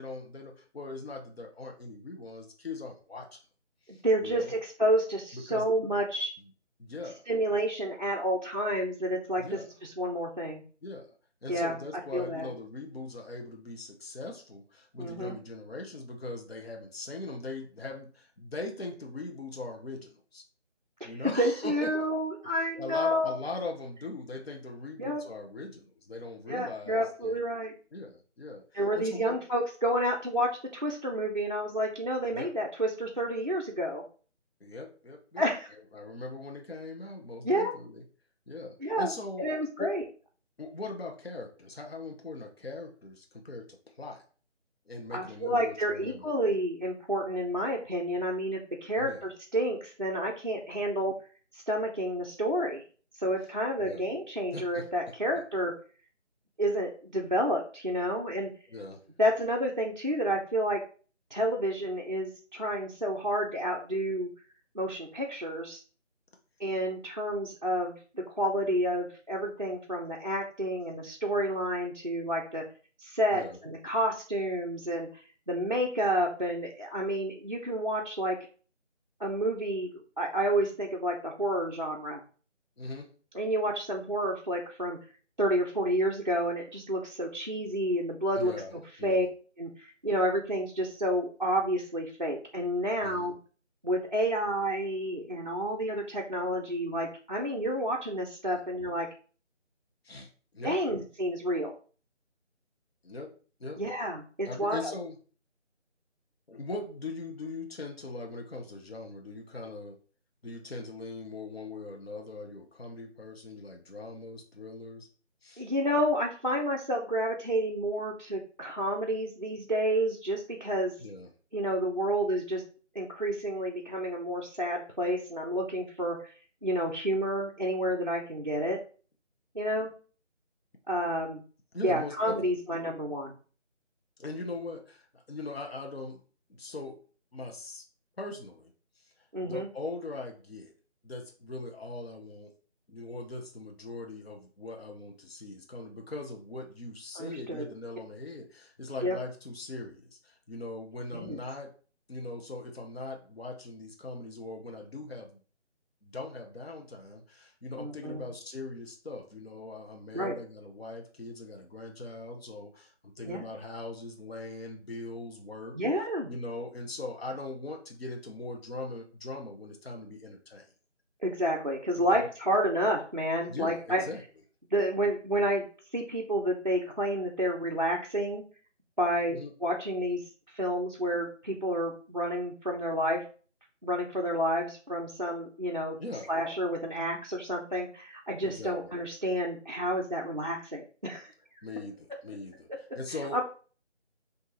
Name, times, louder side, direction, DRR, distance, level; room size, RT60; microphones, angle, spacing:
voice 1, 0.0-3.4 3.9-4.5 5.3-5.7 6.8-7.2 9.4-9.7 10.8-11.1 11.4-20.4 21.0-21.9 22.5-27.4 27.9-29.4 32.3-32.5 34.6-35.5 35.9-38.0 38.5-39.5 39.8-39.9 40.6-44.2 44.9-46.3 49.0-49.3 53.8-54.0 54.5-54.9 58.7-59.0 73.3-73.6 82.8-83.1 88.3-89.3 93.0-93.3 98.4-98.6 100.0-100.8 103.0-103.3 103.6-103.8 104.4-105.2 106.5-110.0 110.4-115.1 115.4-115.7 121.0-121.3 131.7-132.6 134.2-136.2 136.5-137.0 137.3-137.8 138.2-138.7 139.0-139.1 139.4-140.7 141.0-142.5 142.9-151.7 152.1-155.4 156.0-165.8 166.3-170.7 172.0-172.3 173.4-174.2 179.3-179.5 186.0-186.3 188.4-188.7 191.6-192.7 192.9-193.4, left 2 dB, 55° left, 2 dB, 0.9 m, -40 dB
voice 2, 4.0-6.3 7.3-10.6 11.5-12.5 15.0-15.4 21.0-23.3 25.0-25.2 26.5-27.7 28.7-34.0 35.4-35.7 37.4-37.7 38.8-39.1 39.4-40.0 45.1-51.1 51.5-52.8 53.2-55.7 56.6-58.5 59.2-60.8 61.3-64.3 64.7-65.8 66.6-72.6 73.0-78.4 79.2-82.2 83.3-85.0 85.4-88.5 89.0-89.3 89.6-93.4 93.8-99.1 100.6-101.7 103.8-104.9 115.6-120.9 121.5-122.6 122.9-126.3 126.6-128.8 129.5-129.9 130.9-131.4 131.8-133.3 139.3-139.7 147.2-147.6 149.0-149.2 151.1-151.4 157.8-158.3 160.1-160.3 163.2-163.5 165.7-166.3 171.2-174.0 174.7-175.6 175.9-178.4 179.0-180.2 180.5-183.2 183.8-186.0 186.3-191.3 192.1-192.2 193.3-193.4, equal, 40° right, -3 dB, 0.5 m, -30 dB
6.0 x 2.7 x 3.0 m, 0.40 s
figure-of-eight pair, 165°, 36 cm